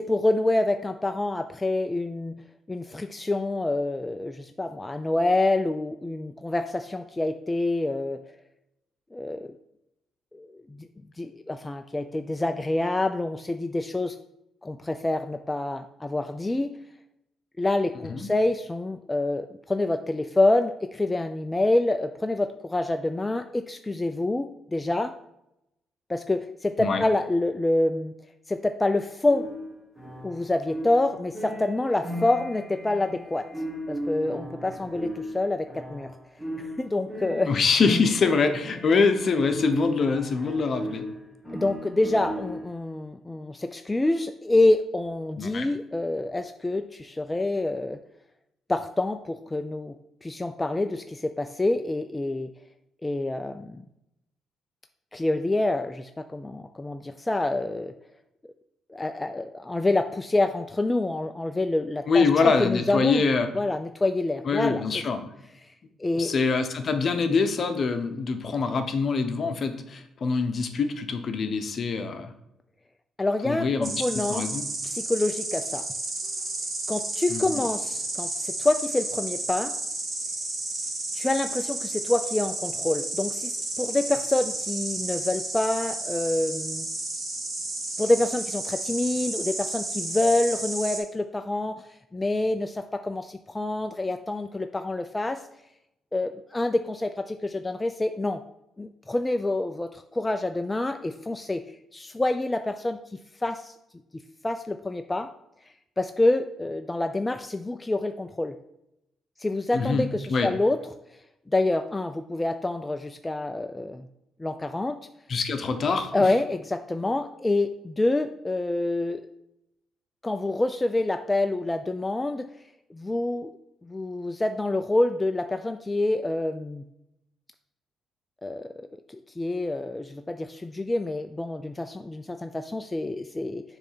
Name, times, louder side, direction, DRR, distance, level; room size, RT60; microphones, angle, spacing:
voice 1, 0.0-2.3 2.7-8.2 9.1-9.5 10.3-10.9 11.2-14.2 14.6-16.7 17.6-25.1 26.1-28.1 28.5-29.5 30.2-33.5 33.9-36.1 36.6-37.5 41.5-48.0 48.7-49.9 50.2-52.5 53.0-53.8 55.1-57.9 58.9-63.2 63.5-64.8 66.0-66.3 73.2-74.5 74.9-75.8 76.9-79.7 81.1-86.9 88.0-91.8 92.1-95.4 96.1-98.4 98.8-101.6 101.9-103.0 103.4-103.7 104.4-105.3 106.0-108.6 109.4-110.8 111.5-114.1 114.4-115.0 116.1-119.2 120.2-122.5 122.9-123.5 123.8-126.8 128.4-133.6, left 2 dB, 15° left, 7 dB, 0.4 m, -27 dB
sound 1, 29.3-42.8, equal, ahead, 1.7 m, -36 dB
voice 2, 37.5-41.0 45.4-45.7 62.1-63.5 64.5-65.3 66.2-72.3 73.4-73.9 74.3-74.7 77.3-77.4 109.7-110.0 110.3-110.5 115.3-116.3, left 4 dB, 50° left, 8 dB, 0.8 m, -24 dB
Insect, 73.8-91.0, right 2 dB, 40° right, 2.0 m, -32 dB
6.9 x 3.3 x 5.7 m, 0.83 s
cardioid pair, 90°, 0 cm